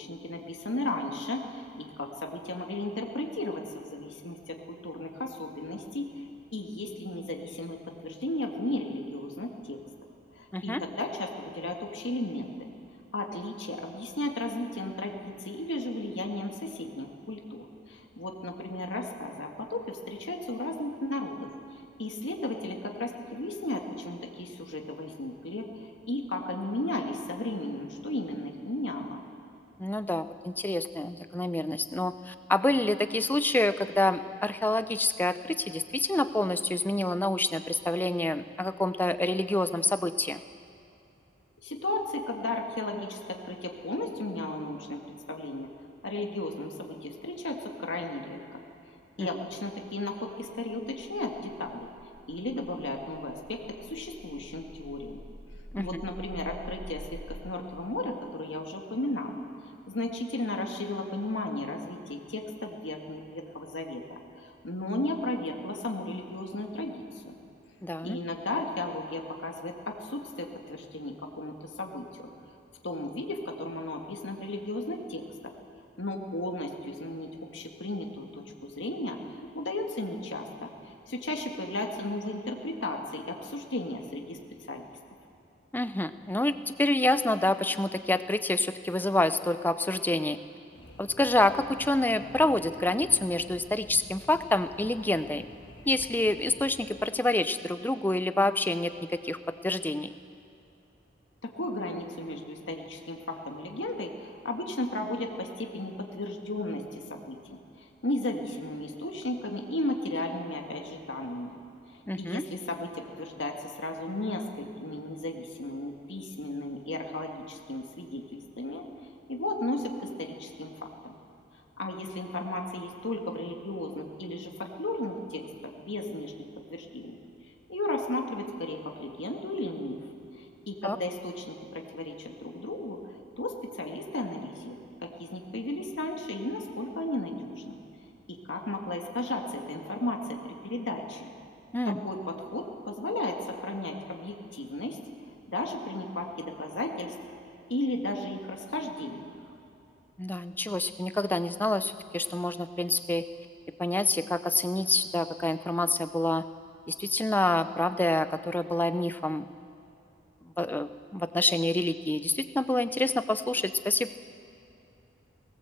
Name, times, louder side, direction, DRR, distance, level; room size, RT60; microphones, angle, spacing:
voice 1, 0.0-4.6 4.8-9.8 10.3-12.7 13.1-21.5 22.0-29.2 41.6-45.7 46.0-48.6 49.2-51.9 52.3-55.2 55.8-57.0 57.3-59.4 59.9-67.4 68.0-72.3 72.8-75.5 76.0-80.7 81.1-84.4 84.7-84.9 101.4-111.6 111.9-118.8 119.3-121.2 121.8-126.3 126.7-127.2 127.7-130.0 130.4-137.8 138.3-141.3 141.9-145.0 145.5-147.1 147.7-149.4, left 2 dB, 90° left, 2 dB, 1.8 m, -35 dB
voice 2, 29.8-40.4 49.2-49.3 55.7-56.0 67.8-68.2 85.7-90.4 91.0-95.5 95.9-99.4 99.6-100.1 112.1-112.4 130.8-131.0 141.7-142.1 150.2-153.2 153.8-156.4 156.9-159.5 160.4-164.2, left 2 dB, 10° left, 11 dB, 0.5 m, -27 dB
sound 1, 50.3-57.5, equal, 35° left, 2.7 m, -47 dB
sound 2, 90.7-97.1, left 1 dB, 65° left, 1.8 m, -50 dB
19.5 x 18.0 x 7.9 m, 2.7 s
head